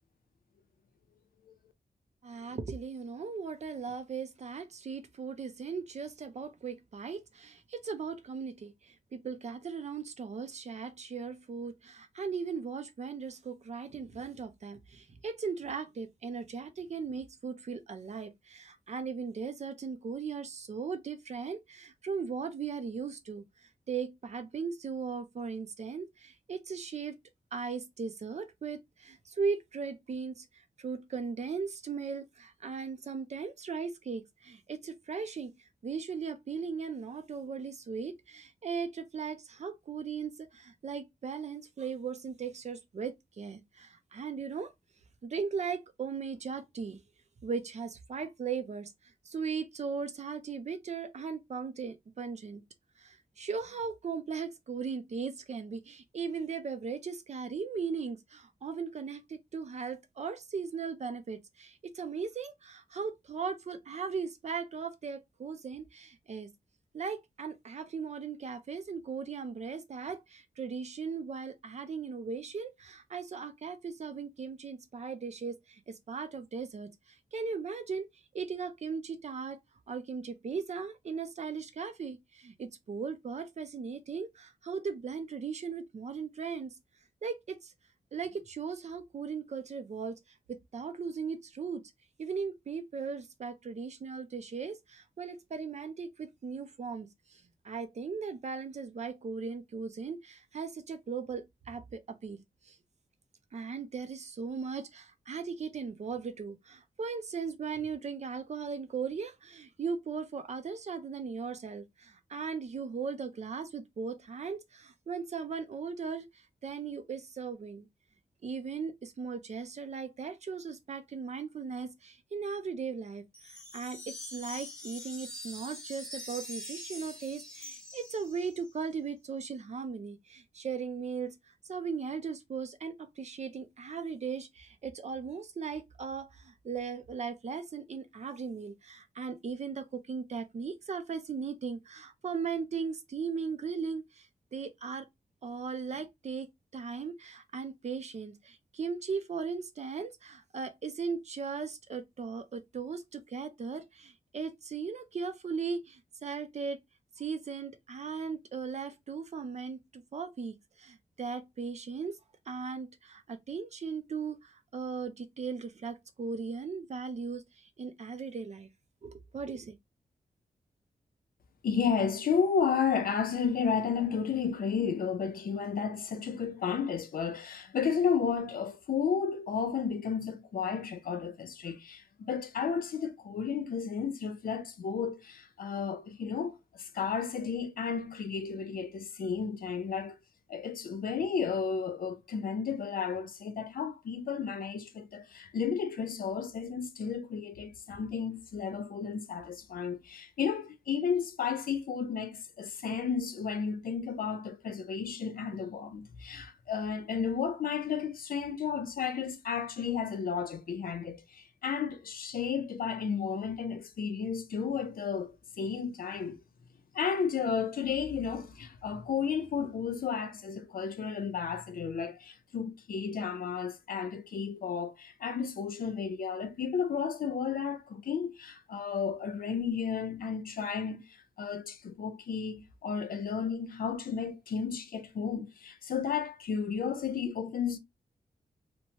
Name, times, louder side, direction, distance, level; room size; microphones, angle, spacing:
voice 1, 2.2-23.4 23.9-27.2 27.5-30.4 30.8-35.5 35.8-44.7 45.2-47.0 47.4-48.9 49.3-52.6 53.0-66.5 66.9-76.9 77.3-78.1 78.3-79.6 79.9-86.7 87.2-87.7 88.1-90.2 90.5-91.8 92.2-102.8 103.5-116.3 116.6-117.9 118.4-131.4 131.7-144.3 144.5-145.1 145.4-156.8 157.2-162.2 162.5-168.7 169.0-169.8, right 5 dB, 50° right, 0.5 m, -38 dB
sound 1, 123.3-128.7, left 1 dB, 5° left, 1.1 m, -44 dB
voice 2, 171.6-190.1 190.5-216.4 216.9-237.8, left 6 dB, 70° left, 0.5 m, -33 dB
3.0 x 2.1 x 2.8 m
wide cardioid pair, 155°, 15 cm